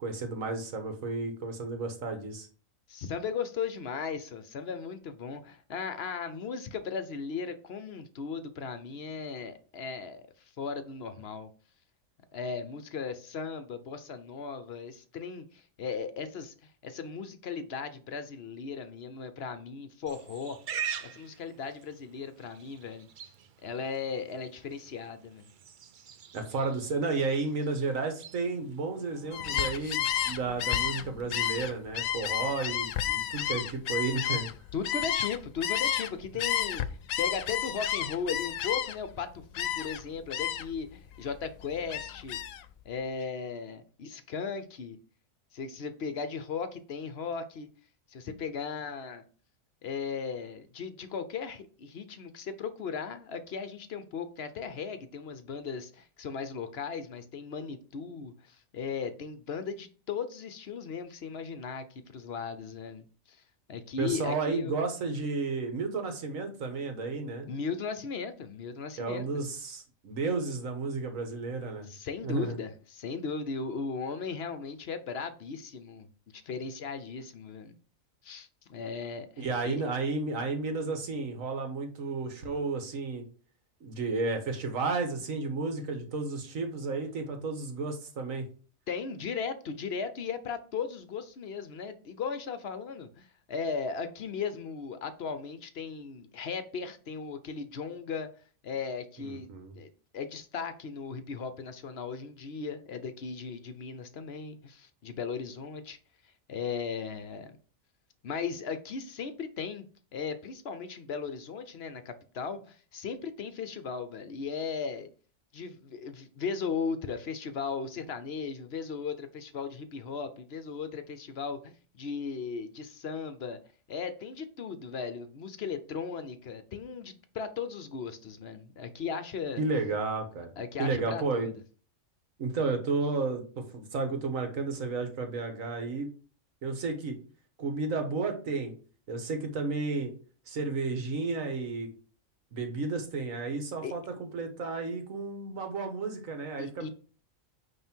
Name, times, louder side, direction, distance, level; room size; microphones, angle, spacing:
voice 1, 0.0-2.5 26.3-34.5 64.0-67.5 69.0-71.9 72.2-72.6 79.4-83.2 83.8-88.4 99.2-99.7 129.6-130.5 130.8-131.5 132.4-136.1 136.6-137.1 137.6-138.7 139.1-140.1 140.5-141.9 142.5-146.9, right 3 dB, 75° right, 1.7 m, -32 dB
voice 2, 2.9-11.5 12.3-20.6 21.0-23.3 23.6-25.5 34.7-42.4 42.8-45.0 45.5-47.7 48.1-49.2 49.8-63.4 63.7-64.8 67.5-69.3 71.8-77.7 78.2-79.9 88.9-98.3 98.6-99.5 99.7-99.9 100.1-106.0 106.5-107.6 108.2-109.9 110.1-115.1 115.5-123.6 123.9-129.6 130.6-131.5 143.8-143.9 146.6-146.9, left 5 dB, 55° left, 0.9 m, -37 dB
Livestock farm animals working animals, 20.1-30.9, right 7 dB, 55° right, 0.5 m, -44 dB
Gull seagull, 29.3-36.1 36.4-39.1 39.5-40.0 40.3-40.8 41.2-42.6, left 10 dB, 85° left, 1.1 m, -31 dB
9.2 x 3.3 x 4.5 m
omnidirectional pair, 1.4 m